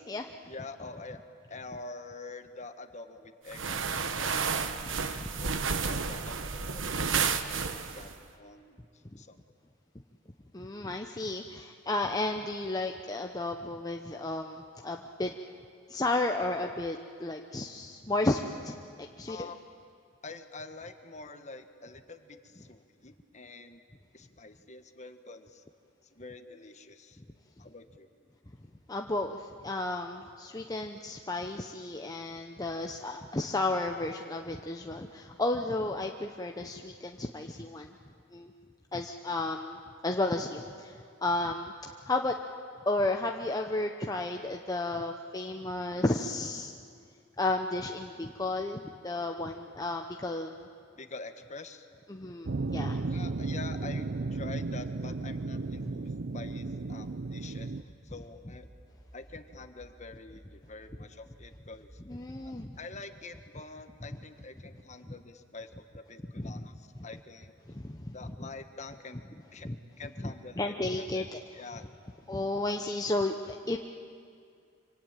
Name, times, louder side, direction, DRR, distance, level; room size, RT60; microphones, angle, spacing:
voice 1, 0.5-1.2 1.5-9.4 19.3-19.6 20.2-23.8 24.1-25.6 26.0-27.2 27.6-28.3 51.0-51.9 52.9-58.7 59.1-62.0 62.4-67.5 68.1-69.2 69.5-69.7 70.0-71.3 71.5-71.9, left 3 dB, 40° left, 8 dB, 1.5 m, -46 dB
sound 1, 3.5-8.1, right 5 dB, 85° right, 1.2 m, -31 dB
voice 2, 10.5-15.3 15.9-19.5 28.9-37.9 38.3-38.5 38.9-39.8 40.0-42.3 42.9-46.7 47.4-50.7 52.1-53.0 55.9-56.0 62.1-62.8 66.4-66.5 67.7-68.2 69.6-69.8 70.2-70.3 70.6-71.2 72.3-73.8, left 2 dB, 20° left, 3 dB, 0.9 m, -33 dB
sound 2, 52.5-57.8, right 3 dB, 55° right, 0.6 m, -34 dB
sound 3, 54.1-62.6, right 1 dB, 10° right, 5.8 m, -55 dB
26.0 x 25.0 x 9.0 m, 2.3 s
head